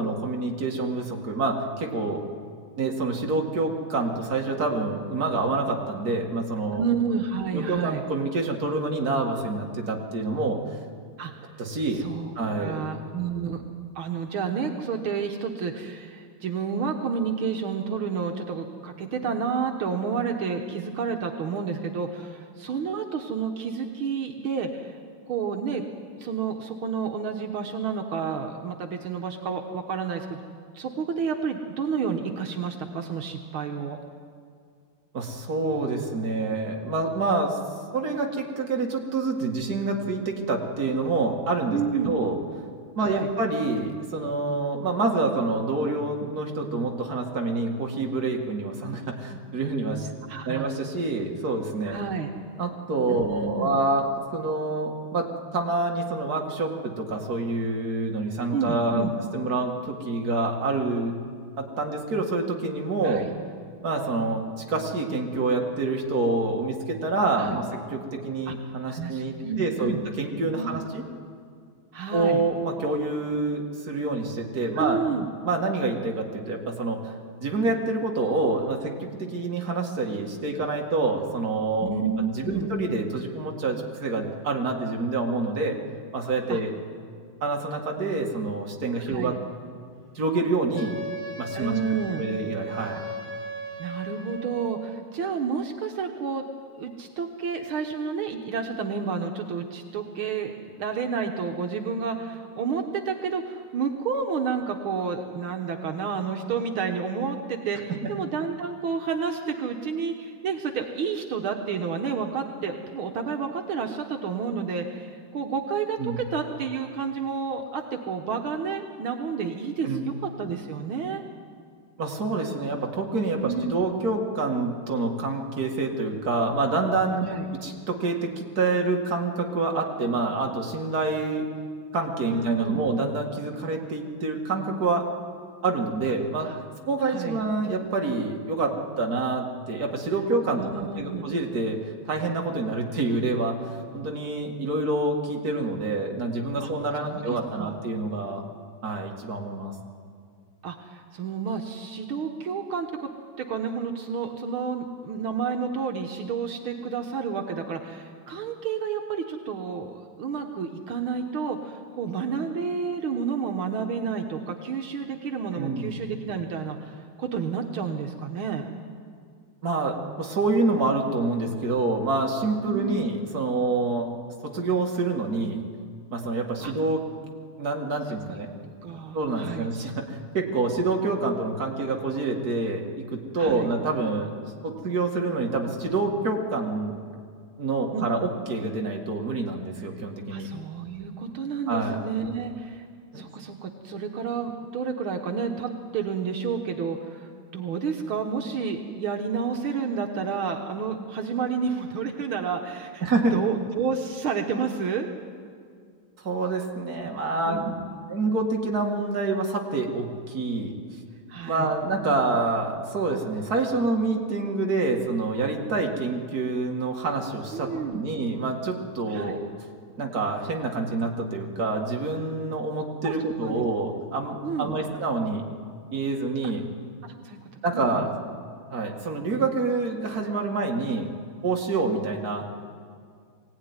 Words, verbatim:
のコミュニケーション不足、まあ結構ね、その指導教官と最初多分馬が合わなかったんで、まあその、うん、はい指導教官とコはい。ミュニケーション取るのにナーバスになってたっていうのもあ、あったし、そうはい。か。うん、あの、じゃあね、そうやって一つ自分はコミュニケーション取るのをちょっと欠けてたなって思われて気づかれたと思うんですけど、その後その気づきで、こうね、そのそこの同じ場所なのか、また別の場所かわわからないですけど、そこでやっぱりどのように活かしましたか？その失敗を。まあ、そうですね。まあまあ、それがきっかけでちょっとずつ自信がついてきたっていうのもあるんですけうん。ど、まあ、やはい。っぱり、その、まあ、まずはその同僚の人ともっと話すためにコーヒーブレイクには参加するようにはしなりましたし、そうですね。はい。あうとん。は、その、まあ、たまにそのワークショップとかそういうのに参うんう加ん。させてもらう時があるあったんですけど、そういう時にはい。も、まあ、その近しい研究をやってる人を見つけたら、もうはい。積極的あ、に話しに話行って、そういったうんうん。研究の話はい。を、まあ、共有するようにしてて、まあ、うん。まあ、何が言いたいかっていうと、やっぱその、自分がやってることを、まあ、積極的に話したりしていかないと、その、やっぱ自分一うん。人で閉じこもっちゃう癖があるなって自分では思うので、まあ、そうやっあ、て話す中で、その視点が広がはい。広げるように、まあ、しうましたね。そん。れ以来、はい。なるほど。じゃあ、もしかしたらこう、打ち解け最初のね、いらっしゃったメンバーのちょっと打ち解けられないとご自分が思ってたけど、向こうもなんかこう、なんだかな、あの人みたいに思ってて、でもだんだんこう話していくうちに、ね、そうやっていい人だっていうのはね、分かって、多分お互い分かってらっしゃったと思うので、こう誤解が解けうん。たっていう感じもあって、こう場がね、和んでいいです。良うん。かったですよね。まあ、そうですね。やっぱ特にやっぱ指うん。導教官との関係性というか、まあ、だんだんはい。打ち解けてきてる感覚はあって、まあ、あと信頼関係みたいなのもだんだん築かれていってる感覚はあるので、まあ、そこが一はい。番やっぱり良かったなって、やっぱ指導教う官と関係がこん。じれて大変なことになるっていう例は、本当にいろいろ聞いてるので、な自分があ、そうならなくてそうです良かったなってか。いうのが、はい、一番思います。あ、その、まあ、指導教官ってこってかね、ほんとそのその名前の通り指導してくださるわけだから、関係がやっぱりちょっとうまくいかないと、こう学べるものも学べないとか、吸収できるものも吸収うん。できないみたいなことになっちゃうんですかね？まあ、そういうのもあると思うんですけど、まあ、シンプルにその、卒業するのに、まあ、そのやっぱ指あ、導なんなんていうんですかね、そっか、そうなんですよね。はい。し結構指導教官との関係がこじれていくと、はい。な多分卒業するのに多分指導教官のうん。からオッケーが出ないと無理なんですよ、基本的あ、そに。ういうことなんですはね。そっかそっか、それからどれくらいかね、経ってるんでしょうけど、どうですか？もしやり直せるんだったら、あの始まりに戻れるなら、どうどうされてます？そうですね、まあ、うん。言語的な問題はさておき、はい。まあ、なんか、そうですね、最初のミーティングで、その、やりたい研究の話をした時うん。に、まあ、ちょっはい。と、なんか変な感じになったというか、自分の思ってあ、ることそうなんですか。を、あんあんまりうん。素直に言えずあ、に、あ、そういうことなんか。うん。か、はい、その留学が始まる前に、こうしようみたいな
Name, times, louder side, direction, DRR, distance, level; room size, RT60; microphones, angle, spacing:
voice 1, 0.0-2.2 2.8-6.8 7.5-10.6 11.6-12.1 12.4-12.8 35.1-37.6 37.9-41.8 42.1-42.4 43.0-50.1 50.5-52.0 52.6-59.1 59.3-61.2 61.6-63.3 63.8-67.6 67.9-71.0 72.1-75.0 75.4-77.1 77.4-81.9 82.2-85.8 86.1-86.7 87.4-89.4 90.1-91.0 91.4-91.7 92.2-93.0 107.9-108.1 116.0-116.2 119.8-120.1 122.0-127.3 127.6-131.5 131.9-135.1 135.6-136.5 136.9-140.6 141.0-141.8 142.1-148.4 148.8-149.7 165.5-165.9 169.6-174.1 174.4-175.6 176.1-177.0 177.6-178.5 179.1-184.3 184.6-187.0 187.6-190.5 191.7-192.0 193.1-193.3 203.0-203.3 206.2-207.7 208.1-210.8 211.5-219.4 220.0-225.5 225.9-226.6 227.6-228.1 228.7-231.1 231.4-232.4, right 3 dB, 45° right, 1 dB, 2.5 m, -27 dB
voice 2, 6.7-8.0 11.2-11.3 11.9-13.6 14.0-25.0 25.3-25.8 26.1-30.4 30.7-34.0 41.7-42.2 43.0-43.3 50.3-50.7 51.9-52.3 53.1-53.7 58.5-59.1 63.0-63.3 67.3-67.6 68.5-68.6 68.9-70.0 70.6-70.8 71.9-72.4 74.8-75.3 81.8-82.7 86.5-86.6 89.1-89.4 91.5-92.2 92.9-93.0 93.8-96.4 96.8-121.2 123.4-123.7 127.2-127.5 132.3-132.9 136.4-136.6 137.0-137.4 140.6-141.3 146.6-146.7 147.1-147.8 150.6-153.1 153.4-168.7 172.7-173.1 176.6-176.7 178.3-178.4 178.8-179.7 183.4-183.7 187.9-188.1 190.3-192.8 193.2-205.1 207.5-207.8 211.3-211.7 217.5-218.0 219.1-219.4 223.0-223.1 223.4-223.6 224.4-224.8 227.0-227.4 227.7-228.1, right 6 dB, 80° right, 3 dB, 2.1 m, -30 dB
Wind instrument woodwind instrument, 90.7-94.9, right 2 dB, 85° left, 3.8 m, -36 dB
22.5 x 17.0 x 9.6 m, 2.1 s
omnidirectional pair, 2.3 m